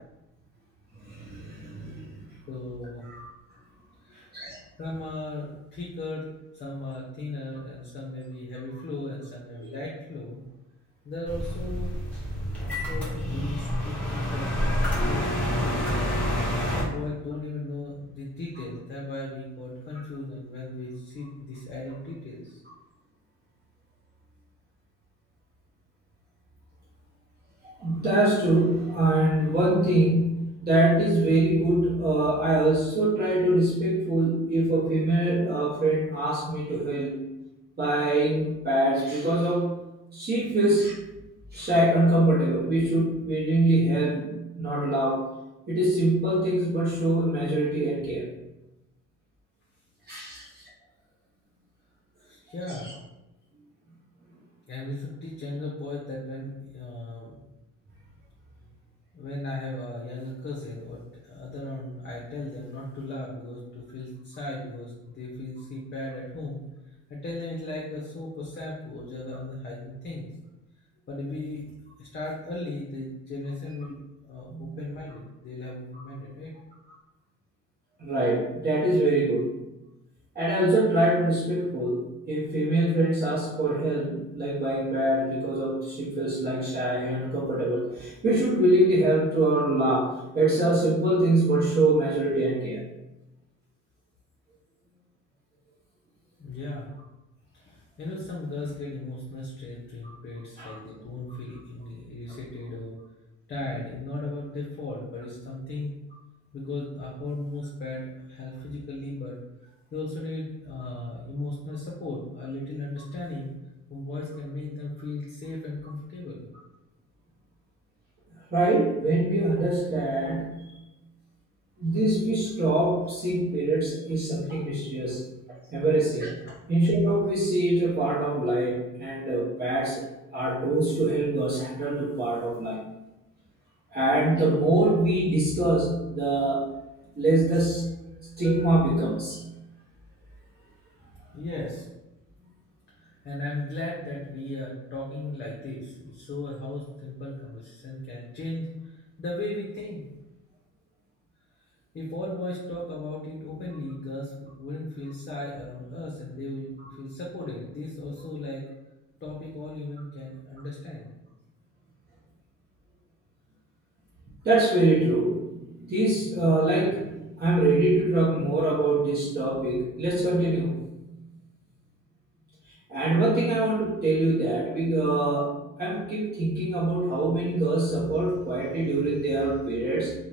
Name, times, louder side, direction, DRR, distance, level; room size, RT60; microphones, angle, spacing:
voice 1, 1.0-2.2 3.0-3.3 4.3-4.6 9.6-9.7 27.8-37.2 37.8-39.6 40.1-41.0 41.5-45.2 45.7-48.3 50.1-50.6 52.8-52.9 74.5-74.8 75.9-76.0 78.0-79.5 80.3-82.0 82.3-92.9 100.6-100.8 118.5-120.6 121.8-125.2 125.7-126.4 126.7-130.0 130.3-132.8 133.9-136.6 137.2-137.9 138.4-139.4 164.4-170.8 172.9-175.5 175.8-180.1, right 1 dB, 35° right, -7 dB, 0.7 m, -24 dB
voice 2, 2.5-3.0 4.0-4.3 4.8-6.3 6.5-10.4 11.0-11.9 12.6-14.5 15.0-16.1 16.7-22.6 50.3-50.4 52.2-52.9 54.7-57.3 59.1-66.6 67.1-70.3 71.1-71.6 72.0-73.9 74.3-76.5 96.4-96.9 97.5-103.0 103.5-105.9 106.5-109.4 109.9-113.6 113.9-116.5 125.1-125.2 126.5-126.6 138.0-138.2 141.3-141.9 143.0-150.1 151.9-158.7 159.2-161.1, left 2 dB, 35° left, -4 dB, 0.6 m, -36 dB
sound 1, 11.3-16.8, equal, 5° left, 1.1 m, -28 dB
2.5 x 2.2 x 3.1 m, 0.97 s
cardioid pair, 90°, 30 cm